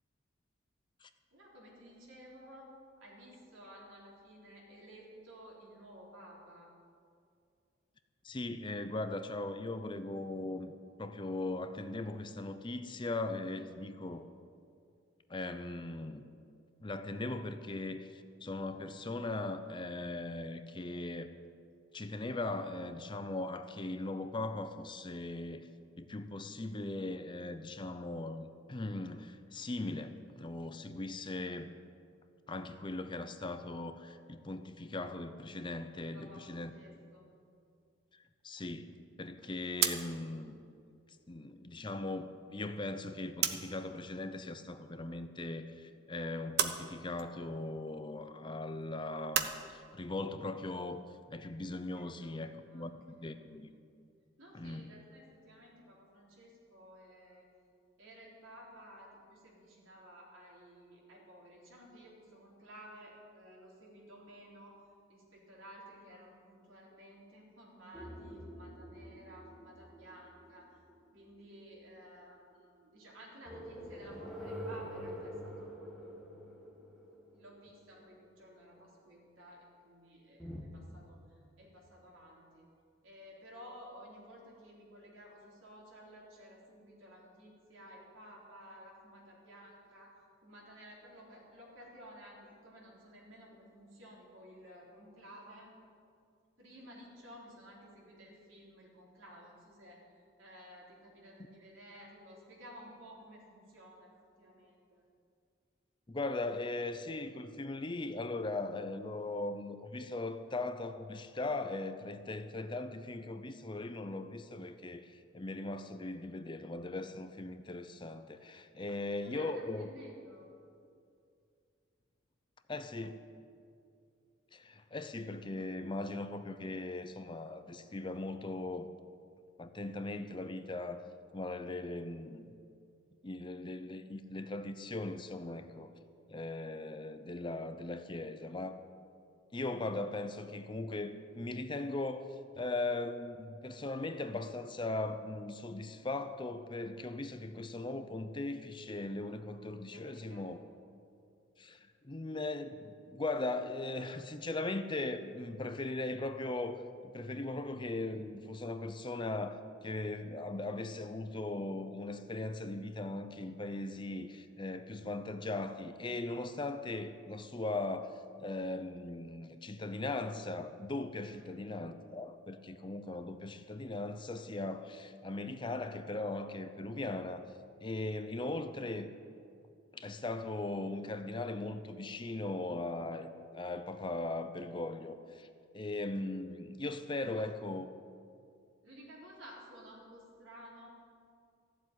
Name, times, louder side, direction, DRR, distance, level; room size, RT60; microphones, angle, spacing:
voice 1, 1.3-6.7 36.1-37.3 51.9-52.4 52.7-52.9 54.4-57.5 58.0-64.8 65.1-70.8 71.1-76.8 77.3-82.7 83.0-90.1 90.4-95.7 96.6-104.1 104.4-105.1 118.8-120.5 149.9-150.5 171.3-171.5 187.2-187.5 188.8-190.9, equal, 85° right, -3 dB, 3.9 m, -54 dB
voice 2, 8.2-10.7 11.0-14.3 15.3-16.3 16.8-21.3 21.9-25.7 26.0-31.8 32.5-36.7 38.1-40.6 41.3-51.0 51.3-53.7 54.5-54.9 106.1-119.9 122.7-123.2 124.5-128.9 129.6-131.1 131.3-132.5 133.2-135.9 136.3-138.8 139.5-150.6 151.6-177.5 177.8-179.1 179.9-185.5 185.7-187.9, left 2 dB, 25° left, 9 dB, 0.6 m, -39 dB
sound 1, 39.6-43.9 44.2-45.2 45.6-49.5, right 9 dB, 55° right, 0.8 m, -37 dB
sound 2, 67.9-71.4 73.5-78.1 80.4-80.6, equal, ahead, 1.6 m, -46 dB
14.0 x 7.7 x 9.4 m, 2.4 s
head